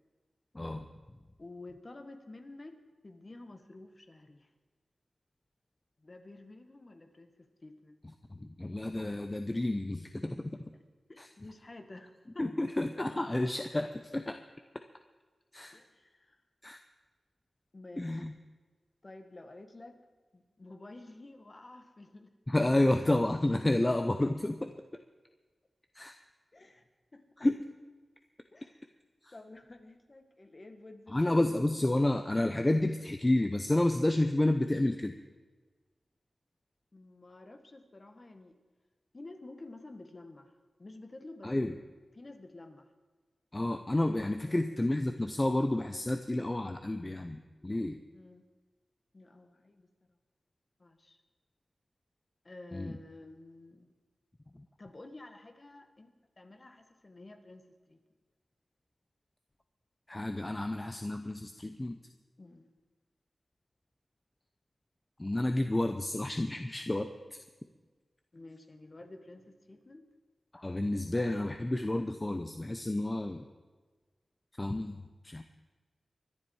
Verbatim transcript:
اه. وطلبت منك تديها مصروف شهري، ده بير مينيموم ولا برنسس تريتمنت؟ لا، ده ده دريم. مش حاجة. مش عارف. ماشي. طيب لو قالت لك موبايلي وقع في ال... ايوه طبعا. لا برضه. طب لو قالت لك الايربودز انا بس بتاعتي. بص، هو انا انا الحاجات دي بتتحكي لي، بس انا ما بصدقش ان في بنات بتعمل كده. ما اعرفش الصراحة يعني، في ناس ممكن مثلا بتلمح مش بتطلب بس، ايوه. في ناس بتلمح. اه، انا يعني فكره التلميح ذات نفسها برضه بحسها تقيله قوي على قلبي، يعني ليه؟ امم لا هو عيب الصراحة، مينفعش. مم. أم... طب قولي على حاجة انت بتعملها حاسس ان هي برنسس تريتمنت. حاجه انا عامل حاسس انها برنسس تريتمنت، ان انا اجيب ورد الصراحه عشان ما بحبش الورد. ماشي، يعني الورد برنسس تريتمنت. آه، بالنسبه لي انا ما بحبش الورد خالص، بحس ان هو، فاهم، مش عارف.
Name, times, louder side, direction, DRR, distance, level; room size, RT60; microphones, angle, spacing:
voice 1, 0.5-0.9 8.3-10.7 11.2-11.3 12.4-14.4 15.5-15.8 16.6-16.8 18.0-18.3 22.5-24.7 25.9-26.2 27.4-27.6 29.2-29.3 31.1-35.2 41.4-41.8 43.5-48.0 52.7-53.0 54.5-54.7 60.1-62.0 65.2-67.5 70.5-73.5 74.5-75.4, left 1 dB, 20° left, 7 dB, 0.7 m, -30 dB
voice 2, 1.4-2.8 3.0-4.5 6.0-8.0 11.1-12.5 15.7-16.4 17.7-18.2 19.0-20.0 20.3-22.3 26.5-27.2 28.5-28.9 29.3-31.2 36.9-38.6 39.1-40.5 40.8-41.7 42.2-42.9 44.4-44.5 48.1-48.5 49.1-49.9 50.8-51.2 52.4-53.9 54.8-58.0 62.4-62.7 68.3-70.1, left 2 dB, 35° left, 7 dB, 1.6 m, -51 dB
24.0 x 10.5 x 4.8 m, 1.4 s
wide cardioid pair, 95°, 0 cm